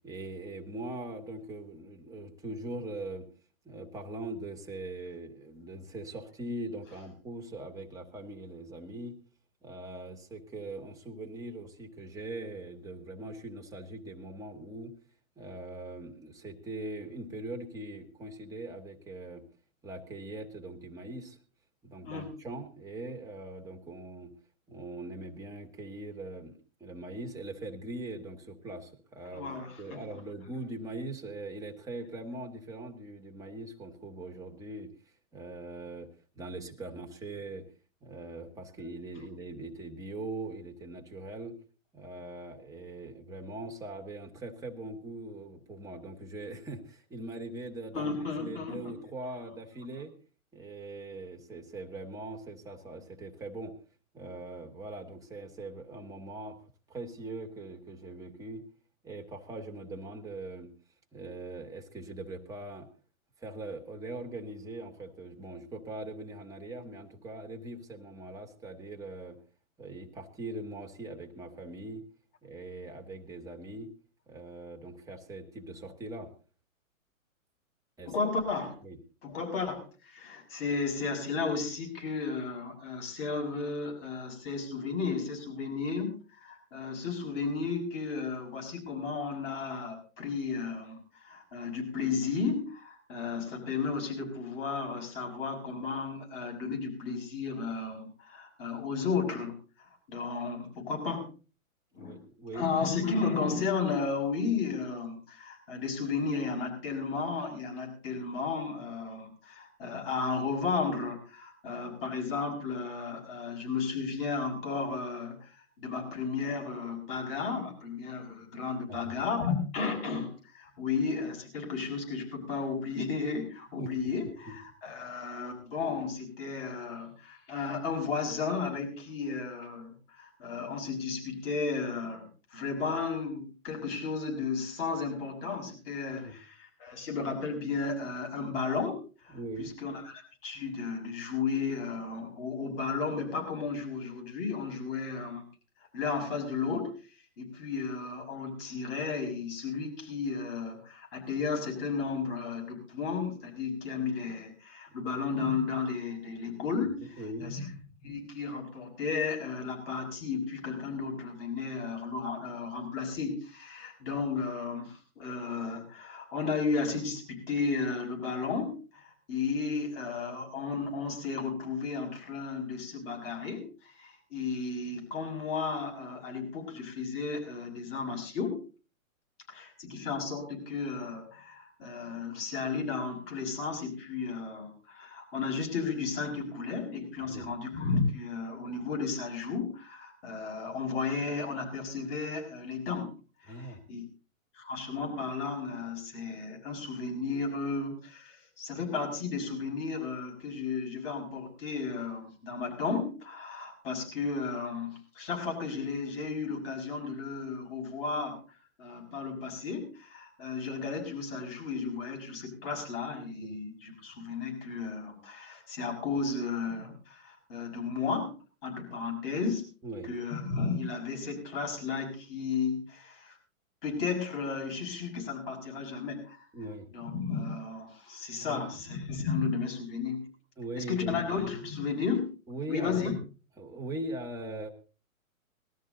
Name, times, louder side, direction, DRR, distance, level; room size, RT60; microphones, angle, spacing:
voice 1, 0.0-3.2 3.6-9.2 9.6-14.9 15.4-19.4 19.8-21.4 21.8-24.3 24.7-29.5 29.8-34.9 35.3-36.1 36.3-37.7 38.0-41.5 41.9-48.1 48.4-50.1 50.5-53.8 54.1-56.6 56.9-58.6 59.0-60.7 61.1-62.9 63.4-69.4 69.8-72.0 72.4-73.9 74.3-76.3 78.0-78.1 78.8-79.0 101.9-102.9 118.9-119.2 123.8-123.9 124.5-124.6 136.2-136.3 139.3-139.7 157.0-157.5 187.2-187.5 193.5-193.8 213.4-213.6 219.8-220.1 226.5-226.9 228.4-228.6 230.6-231.2 232.5-233.1 233.6-234.7, right 2 dB, 10° right, 1 dB, 1.7 m, -41 dB
voice 2, 29.3-30.0 47.9-48.9 78.0-78.7 79.2-99.6 100.1-101.3 102.0-102.1 102.5-115.5 115.8-145.4 145.9-146.9 147.4-157.0 157.4-157.7 158.0-178.6 179.5-193.1 193.4-194.0 194.6-208.4 208.8-218.3 218.6-219.7 220.0-223.4 223.8-226.4 226.9-230.3 230.8-232.3 232.7-233.1, left 5 dB, 40° left, 1 dB, 6.3 m, -34 dB
20.5 x 13.0 x 3.9 m, 0.37 s
hypercardioid pair, 145°, 42 cm